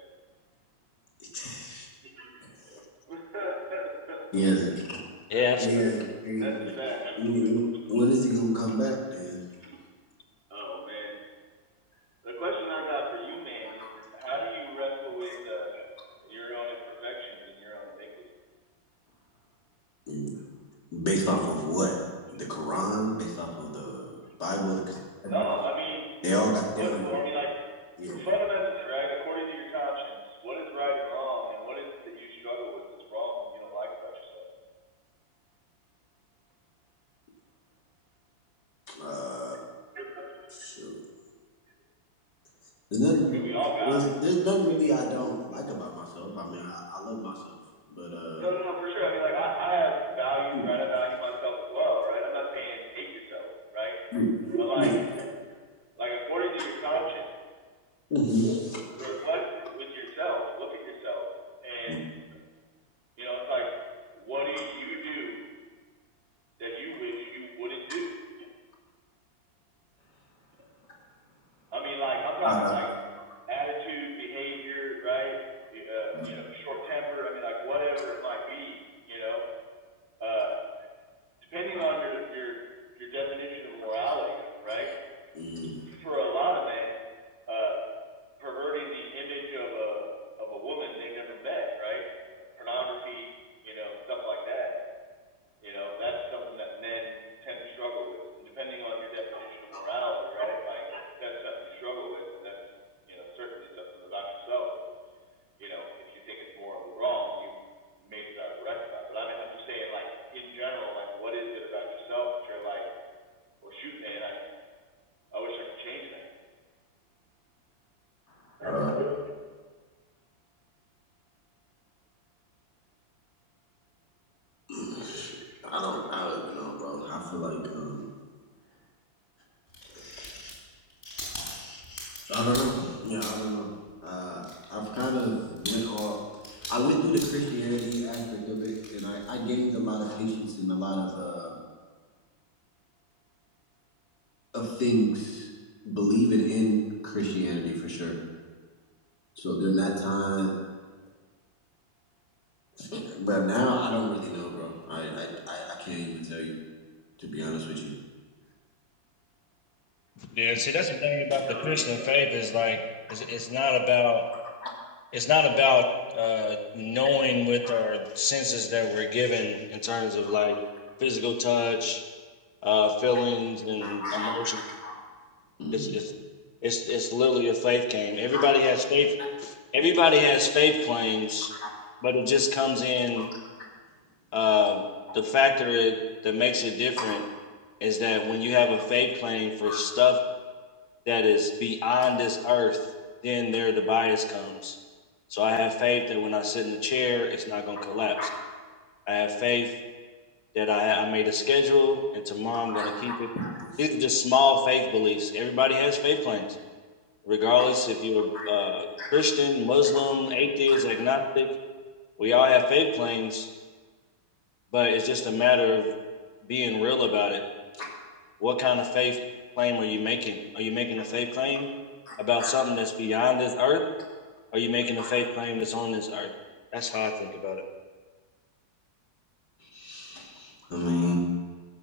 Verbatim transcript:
Yeah. Yeah, that's true. And, and That's a fact. when when is he gonna come back then? Oh man. The question I got for you, man, is how do you wrestle with uh, your own imperfections and your own iniquities? Based off of what? The Quran? Based off of the Bible? No, I mean, they all got different. I mean, like, yeah. Fundamentally, right? According to your conscience, what is right and wrong, and what is it that you struggle with that's wrong and you don't like about yourself? Uh, shoot. There's nothing, we all got there's, there's nothing really I don't like about myself. I mean, I, I love myself, but uh. No, no, no, for sure. I mean, like, I, I have value, right? I value myself as well, right? I'm not saying hate yourself, right? Mm-hmm. But like, like according to your conscience, mm-hmm. reflect with yourself, look at yourself, and you know, it's like, what do you do that you wish you wouldn't do? I mean, like, I'm talking uh-huh. like attitude, behavior, right? Uh, you know, short temper. I mean, like whatever it might be, you know. Uh, depending on your your your definition of morality, right? Mm-hmm. For a lot of men, uh, perverting the image of a of a woman they never met, right? Pornography, you know, stuff like that. You know, that's something that men tend to struggle with. Depending on your definition of morality, right? Like that's something to struggle with. That's, you know, certainly something about yourself. You know, if you think it's morally wrong, you may try to rectify. But I mean, I'm just saying, like in general, like what is it about yourself that you're like, well, shoot, man, I, I wish I could change that. Uh, I don't, I don't know, bro. I feel like, um, I don't know. Yeah, I don't know. Uh, I've kind of went off. I went through the Christianity aspect of it, and I, I gained a lot of patience and a lot of uh, of things believing in Christianity for sure. So during that time, but now I don't really know, bro. I I, I, I can't even tell you, to be honest with you. Yeah, see, that's the thing about the Christian faith is like it's, it's not about it's not about uh, knowing with our senses that we're given in terms of like physical touch, uh, feelings, and emotion. It's, it's it's it's literally a faith game. Everybody has faith. Everybody has faith claims, but it just comes in. Uh, the factor it, that makes it different is that when you have a faith claim for stuff that is beyond this earth, then there the bias comes. So I have faith that when I sit in the chair, it's not going to collapse. I have faith that I, I made a schedule and tomorrow I'm going to keep it. These are just small faith beliefs. Everybody has faith claims. Regardless if you're uh, Christian, Muslim, atheist, agnostic, we all have faith claims, but it's just a matter of being real about it. What kind of faith claim are you making? Are you making a faith claim about something that's beyond this earth? Or are you making a faith claim that's on this earth? That's how I think about it. I mean,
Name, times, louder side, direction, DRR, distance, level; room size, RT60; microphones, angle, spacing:
voice 1, 1.3-1.9 2.6-2.8 4.3-4.8 5.6-6.7 7.2-7.6 7.9-9.4 13.6-13.9 15.3-15.4 20.1-20.4 20.9-21.9 22.3-24.1 24.4-25.0 25.2-25.4 26.2-27.1 28.0-28.2 38.9-39.6 40.6-41.0 42.9-43.5 43.9-47.6 47.9-48.5 50.5-50.7 54.1-54.3 54.8-55.0 58.1-58.6 59.0-59.1 61.9-62.0 72.4-72.8 76.1-76.3 81.7-81.8 84.7-84.8 85.3-85.7 99.7-99.8 118.6-118.9 124.7-125.3 125.7-128.0 129.9-130.5 131.1-131.2 131.5-133.7 134.0-136.2 136.4-141.6 144.5-145.5 145.8-146.8 147.0-148.2 149.4-150.5 152.8-156.5 157.2-157.9 164.6-164.7 167.6-167.8 170.2-170.3 173.8-174.9 175.6-176.0 178.3-178.5 181.6-181.7 183.2-183.3 183.6-183.7 187.0-187.1 189.7-189.8 192.0-192.1 198.2-198.3 202.7-203.7 208.3-208.5 209.0-209.2 210.7-210.8 217.8-217.9 222.1-222.5 225.0-225.1 229.6-231.2, equal, 60° left, -2 dB, 3.8 m, -29 dB
voice 2, 3.1-4.3 5.3-5.5 5.8-5.9 6.4-7.2 9.6-9.8 10.5-11.1 12.2-13.9 14.1-15.8 16.2-18.1 25.3-26.1 26.7-27.7 28.2-32.8 33.1-34.5 40.0-40.7 43.3-44.2 48.4-54.0 54.5-55.3 56.0-57.3 58.4-58.5 58.9-61.2 61.6-62.0 63.2-63.6 64.1-65.4 66.6-68.1 71.7-72.9 73.5-75.4 75.7-78.8 79.1-79.4 80.2-80.6 81.5-82.6 83.0-84.9 85.9-86.9 87.5-87.8 88.4-90.1 90.4-92.0 92.6-93.3 93.6-94.7 95.6-97.2 97.4-98.2 98.5-102.6 103.1-104.6 105.6-107.5 108.0-110.1 110.3-112.8 113.6-114.4 115.3-116.3 118.6-119.2 125.1-125.2 161.5-162.1, right 1 dB, 70° right, -2 dB, 3.7 m, -33 dB
voice 3, 5.3-5.9 160.3-162.8 163.1-164.2 165.1-165.9 166.1-170.6 171.0-172.0 172.6-174.6 175.7-176.1 176.6-179.1 179.4-181.5 182.0-183.3 184.3-184.8 185.1-186.0 186.2-187.2 187.8-190.2 191.1-192.8 193.2-194.8 195.3-198.2 199.1-199.7 200.6-203.3 203.8-206.5 207.2-211.5 212.2-213.5 214.7-215.9 216.5-217.4 218.4-219.2 219.6-221.7 222.2-223.8 224.5-226.3 226.7-227.6, left 6 dB, 80° left, 6 dB, 2.0 m, -25 dB
Metal Rattle, 129.7-133.6 133.9-139.7, left 1 dB, 35° left, 4.9 m, -41 dB
16.0 x 14.5 x 6.0 m, 1.4 s
omnidirectional pair, 2.1 m